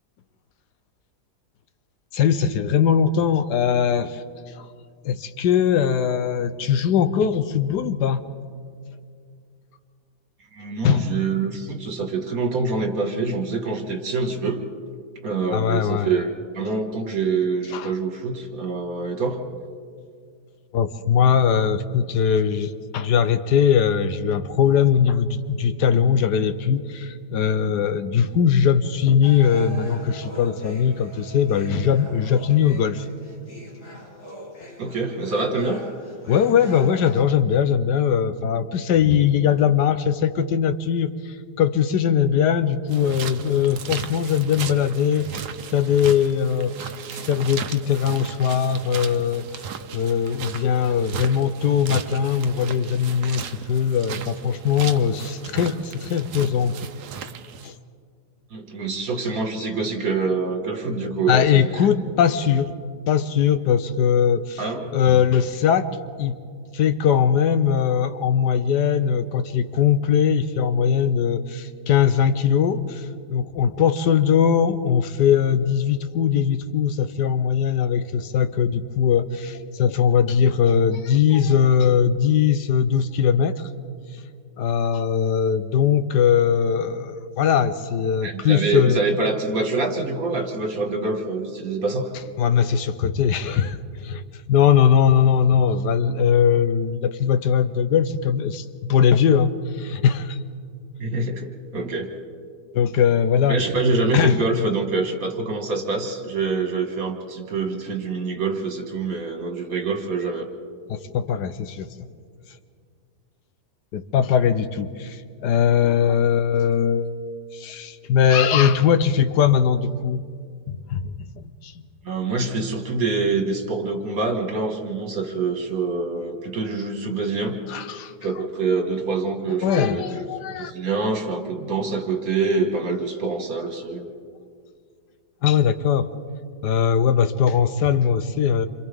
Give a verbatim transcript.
Salut, ça fait vraiment longtemps. Euh, est-ce que euh, tu joues encore au football ou pas? Euh, Non, j'ai- le foot, ça fait très longtemps que j'en ai pas fait. J'en faisais quand j'étais petit un petit peu. Euh, Ah mais ouais, ça ouais. fait vraiment longtemps que j'ai j'ai pas joué au foot. Euh, et toi? Ouf, moi, euh, écoute, euh, j'ai dû arrêter. Euh, j'ai eu un problème au niveau du, du talon, j'arrivais plus. Euh, du coup, je me suis mis, euh, maintenant que je suis père de famille, comme tu sais, bah, je je me suis mis au golf. Ok, et ça va, t'aimes bien? Ouais, ouais, bah ouais, j'adore, j'aime bien, j'aime bien. euh, Enfin, en plus, ça, il y a de la marche, c'est le côté nature. Comme tu le sais, j'aimais bien. Du coup, euh, euh, franchement, j'aime bien me balader, faire des, euh, faire des petits terrains au soir, euh, euh, ou bien euh, vraiment tôt au matin, on voit les animaux un petit peu. euh, Enfin, franchement, euh, c'est très, c'est très reposant. Mm. Mais c'est sûr que c'est moins physique aussi que, que le foot, du coup. Ouais. Ah, écoute, pas sûr, pas sûr, parce que Ah ouais? euh, le sac, il fait quand même euh, en moyenne, euh, quand il est complet, il fait en moyenne euh, quinze vingt kilos. Donc on le porte sur le dos, on fait euh, dix-huit trous, dix-huit trous, ça fait en moyenne avec le sac, euh, du coup, euh, ça fait, on va dire, euh, dix, euh, dix, euh, douze kilomètres. Euh, donc euh, voilà, c'est euh, Vous plus... avez, vous euh, avez pas la petite voiturette, du coup? La petite voiturette de golf, euh, vous utilisez pas ça? ouais, mais c'est surcoté. Non, non, non, non, non, non. Val- euh, la petite voiturette de golf, c'est comme c'est pour les vieux, hein. Ok. Donc euh, Mais voilà. je sais pas, j'ai jamais fait de golf, donc euh, je sais pas trop comment ça se passe. J'ai- J'avais fait un petit peu vite fait du mini-golf, c'est tout, mais non, du vrai golf, euh, jamais. Ah, c'est pas pareil, c'est sûr, ça. C'est pas pareil du tout. Euh, Mais et toi, tu fais quoi maintenant du coup? Euh, moi, je fais surtout des, des sports de combat. Donc là, en ce moment, ça fait sur, euh, plutôt du jiu-jitsu brésilien. Ça fait à peu près euh, deux trois ans que je Ouais. fais du jiu-jitsu brésilien. Je fais un peu de danse à côté et pas mal de sport en salle aussi. Ah ouais, d'accord. Euh, ouais, bah sport en salle, moi aussi. euh,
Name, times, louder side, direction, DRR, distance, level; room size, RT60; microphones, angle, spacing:
voice 1, 2.1-4.2 4.5-4.7 5.0-8.3 10.8-11.1 15.5-16.1 17.7-17.9 20.7-33.0 36.3-56.9 57.6-57.7 61.3-62.8 63.1-64.6 64.9-65.9 66.2-66.4 66.7-83.6 84.6-89.0 92.4-94.2 94.5-100.4 102.7-103.6 104.1-104.3 110.9-111.9 113.9-117.1 117.5-120.2 120.7-121.3 121.6-121.7 127.7-128.1 129.6-130.7 135.4-136.1 136.6-138.7, left 8 dB, 80° left, 11 dB, 1.3 m, -20 dB
voice 2, 10.5-14.6 15.2-16.3 16.5-19.4 34.8-35.8 58.5-61.7 64.6-64.9 88.2-92.1 101.0-102.1 103.5-110.5 122.0-127.6 128.2-130.2 130.5-134.1, right 3 dB, 55° right, 3 dB, 2.3 m, -25 dB
sound 1, 29.2-37.2, equal, 65° left, 3.1 m, -41 dB
sound 2, 42.9-57.7, right 7 dB, 75° right, 1.3 m, -36 dB
28.0 x 26.0 x 3.6 m, 2.1 s
omnidirectional pair, 1.8 m